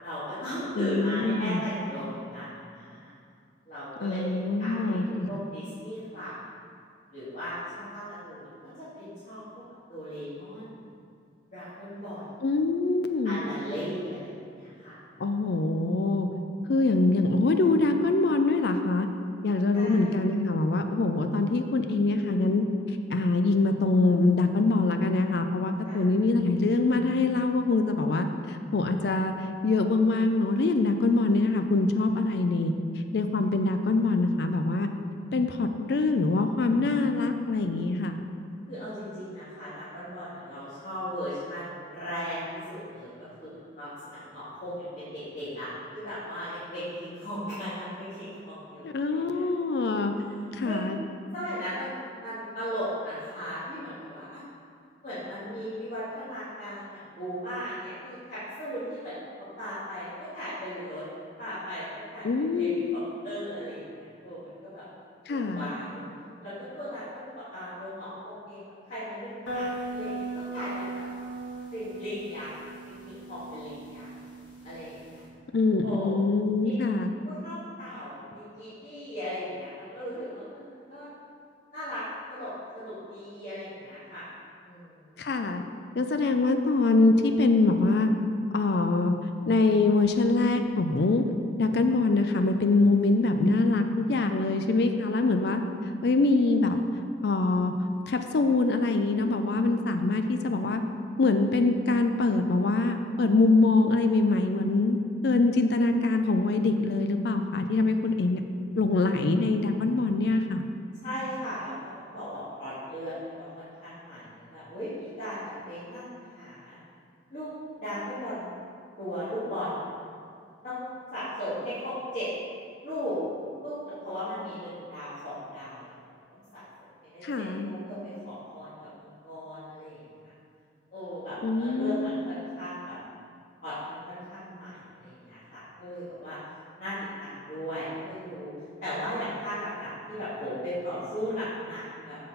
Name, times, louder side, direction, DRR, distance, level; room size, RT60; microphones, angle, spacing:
voice 1, 0.0-3.1 3.7-6.3 7.1-8.5 8.8-10.8 11.5-12.2 13.2-14.9 19.7-20.1 25.9-26.0 38.7-49.4 50.6-51.0 51.3-54.4 55.0-61.0 61.4-62.2 62.5-64.8 65.3-66.0 66.4-70.2 70.5-71.0 71.7-72.5 72.9-74.1 74.6-75.2 75.8-76.2 76.6-76.7 77.2-81.1 81.7-84.2 84.6-85.3 111.0-116.8 117.3-117.5 117.8-118.6 119.0-119.8 120.6-120.8 121.1-122.3 122.8-123.2 123.6-125.9 126.3-130.0 130.9-133.0 133.6-136.4 136.8-136.9 137.2-138.5 138.8-142.2, equal, 45° left, -14 dB, 1.9 m, -37 dB
voice 2, 0.8-1.6 4.0-5.3 12.4-13.4 15.2-16.3 16.7-19.1 19.4-22.7 23.1-32.7 33.1-34.9 35.3-38.2 48.8-50.1 50.5-51.0 62.2-63.0 65.3-65.7 75.5-77.1 85.2-85.6 86.0-88.1 88.5-89.1 89.5-91.2 91.6-95.6 96.0-96.8 97.2-97.7 98.1-100.8 101.2-108.4 108.8-110.6 127.2-127.7 131.4-132.2, left 3 dB, 60° left, 7 dB, 0.4 m, -24 dB
sound 1, 69.5-75.2, right 2 dB, 80° left, 1.9 m, -38 dB
7.6 x 4.1 x 5.4 m, 2.3 s
head